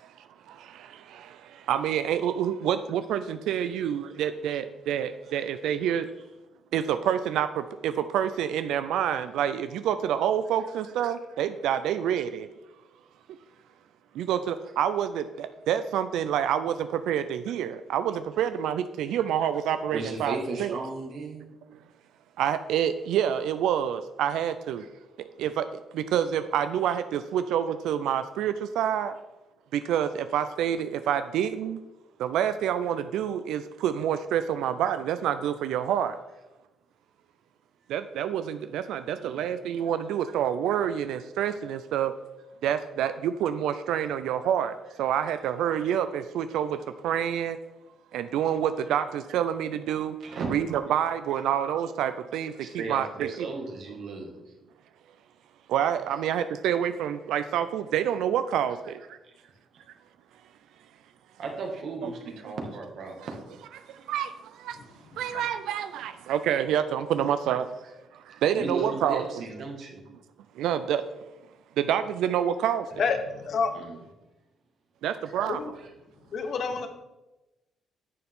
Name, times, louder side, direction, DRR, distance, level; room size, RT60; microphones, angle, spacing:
voice 1, 0.0-6.1 6.7-12.5 14.1-20.8 21.7-21.8 22.4-24.9 25.2-29.2 29.7-31.8 32.2-36.2 37.9-42.1 42.6-46.8 47.0-47.6 48.1-50.2 50.5-53.5 55.7-59.2 62.0-62.1 63.2-63.3 63.9-64.8 65.2-67.7 68.1-69.3 70.6-71.0 71.8-72.9 75.0-75.6, right 9 dB, 85° right, 10 dB, 0.4 m, -28 dB
voice 2, 19.9-21.4 39.2-39.4 50.2-50.5 52.6-54.4 61.4-63.2 64.0-64.1 68.5-70.0 73.7-74.0 75.8-75.9, right 3 dB, 70° right, 1 dB, 1.9 m, -35 dB
voice 3, 73.0-73.7 75.5-75.7 76.3-76.9, left 5 dB, 55° left, 7 dB, 1.1 m, -28 dB
9.9 x 6.9 x 3.6 m, 1.0 s
cardioid pair, 90°, 0 cm